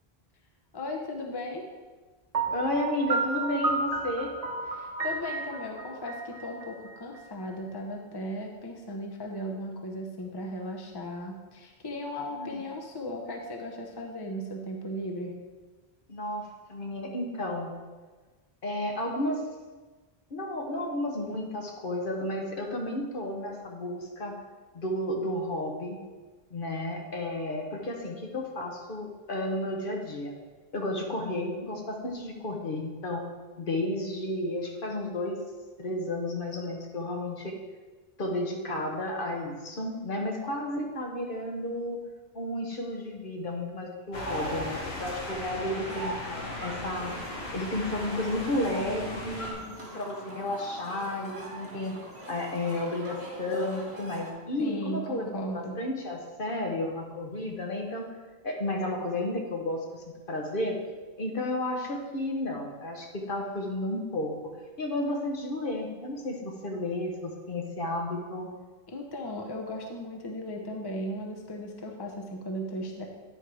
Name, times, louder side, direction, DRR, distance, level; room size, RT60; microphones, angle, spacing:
voice 1, 0.7-1.6 4.7-15.3 54.6-55.8 68.9-73.1, equal, 25° left, 1 dB, 0.8 m, -36 dB
Piano, 2.3-7.2, right 3 dB, 40° right, 0.8 m, -32 dB
voice 2, 2.5-4.3 12.4-12.6 16.1-17.7 18.6-19.4 20.3-24.4 24.7-26.0 26.5-30.3 30.7-33.2 33.6-35.4 35.8-37.6 38.2-42.0 42.3-46.1 46.6-47.1 47.5-52.0 52.3-58.1 58.4-60.8 61.2-64.5 64.8-68.5, left 1 dB, 60° left, 1 dB, 1.2 m, -32 dB
sound 1, 44.1-49.5, left 1 dB, 80° left, 1.7 m, -37 dB
sound 2, 45.9-54.3, right 1 dB, 80° right, 1.7 m, -43 dB
9.7 x 4.5 x 4.7 m, 1.3 s
omnidirectional pair, 1.0 m